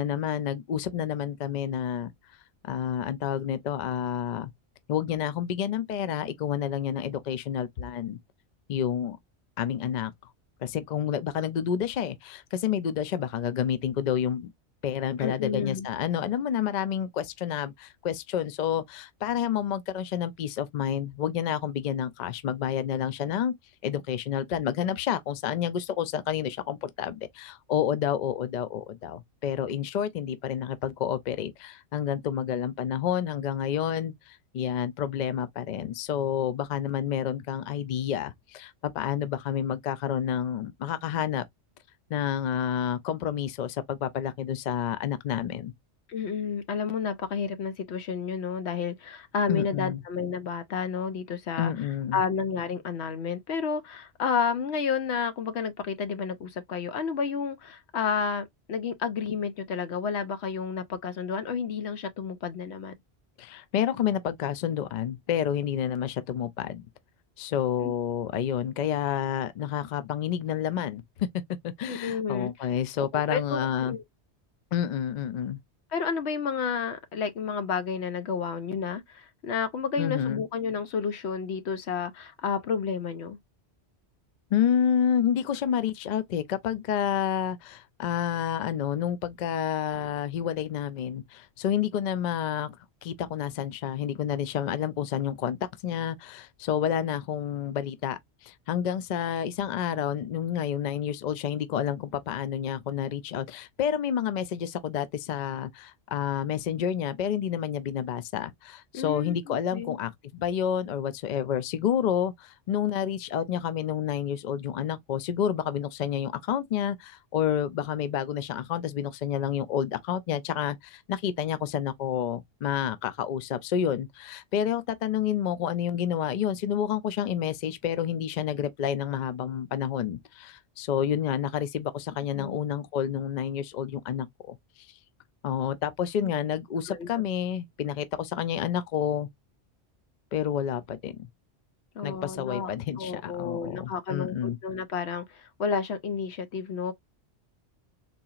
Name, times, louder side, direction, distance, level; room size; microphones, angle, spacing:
voice 1, 0.0-2.1 2.6-4.5 4.9-8.2 8.7-9.2 9.6-10.1 10.6-14.5 14.8-23.5 23.8-41.5 42.1-45.7 49.5-50.0 51.6-52.2 63.4-66.8 67.4-71.3 71.6-74.0 74.7-75.6 80.0-80.4 84.5-92.8 93.0-134.6 135.4-139.3 140.3-141.3 142.0-144.6, left 9 dB, 60° left, 0.5 m, -29 dB
voice 2, 15.2-15.9 46.1-51.7 52.1-62.9 67.8-67.9 71.9-72.5 73.1-74.0 75.9-83.4 108.9-110.0 132.4-132.6 136.2-136.3 136.9-137.2 142.0-142.7 143.0-146.9, left 6 dB, 75° left, 0.9 m, -31 dB
4.0 x 2.8 x 2.3 m
omnidirectional pair, 1.2 m